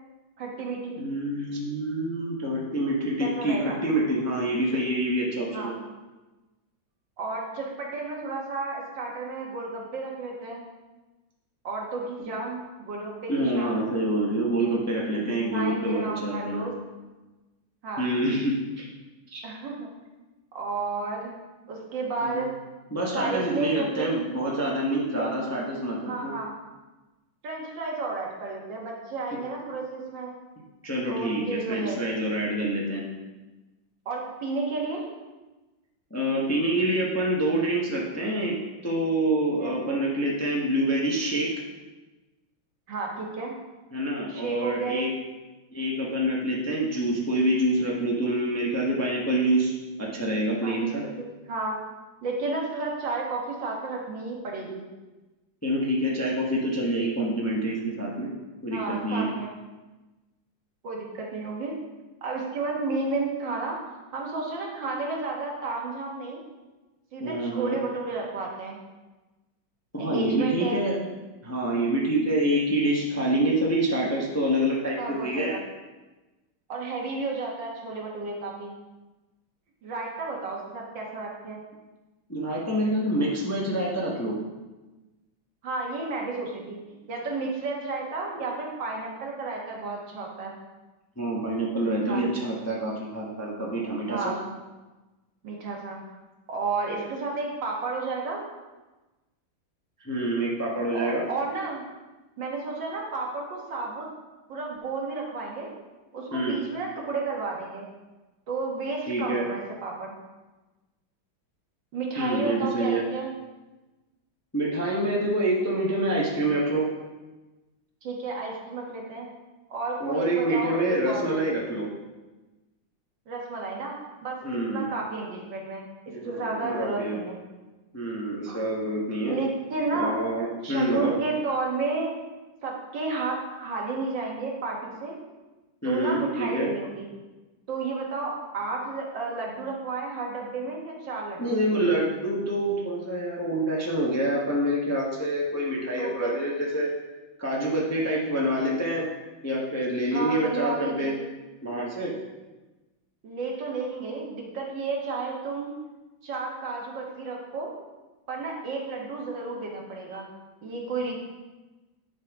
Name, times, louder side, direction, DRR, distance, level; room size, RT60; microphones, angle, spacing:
voice 1, 0.4-1.1 3.2-3.8 5.5-5.7 7.2-10.6 11.6-13.8 15.5-16.7 17.8-18.1 19.4-19.9 20.5-21.4 21.7-22.5 23.1-24.1 25.2-25.3 26.1-26.5 27.4-30.3 31.1-32.1 34.1-35.0 39.6-40.0 42.9-43.5 44.3-45.0 50.6-51.8 52.2-54.9 58.7-59.5 60.8-61.8 62.2-63.8 64.1-66.4 67.1-68.8 70.0-70.8 75.0-75.6 76.7-78.8 79.8-81.6 85.6-90.6 91.8-92.2 94.1-94.4 95.4-96.0 96.5-98.4 100.9-101.8 102.4-104.1 104.5-105.7 106.1-107.9 108.5-110.1 111.9-113.3 118.0-119.3 119.7-121.3 123.3-127.4 128.5-128.6 129.3-130.1 130.6-132.1 132.6-135.2 135.8-137.1 137.7-141.6 146.0-146.4 150.1-151.2 153.2-155.8 156.2-157.7 158.3-160.3 160.6-161.2, right 3 dB, 65° right, -1 dB, 2.1 m, -32 dB
voice 2, 1.0-5.8 13.3-16.7 18.0-18.8 19.3-19.4 22.2-22.5 22.9-26.3 30.8-33.1 36.1-38.6 38.8-41.5 43.9-45.1 45.7-51.0 55.6-58.3 58.6-59.3 67.2-67.8 69.9-71.0 71.4-75.6 82.3-84.4 91.2-94.4 100.0-101.2 106.3-106.6 109.1-109.5 112.2-113.1 114.5-116.9 120.0-121.9 124.4-124.9 126.1-127.2 127.9-129.4 129.9-131.1 135.8-136.7 141.4-146.9 147.4-149.1 149.4-151.2 151.6-152.1, right 1 dB, 10° left, -4 dB, 0.8 m, -26 dB
10.5 x 5.4 x 3.6 m, 1.1 s
omnidirectional pair, 2.2 m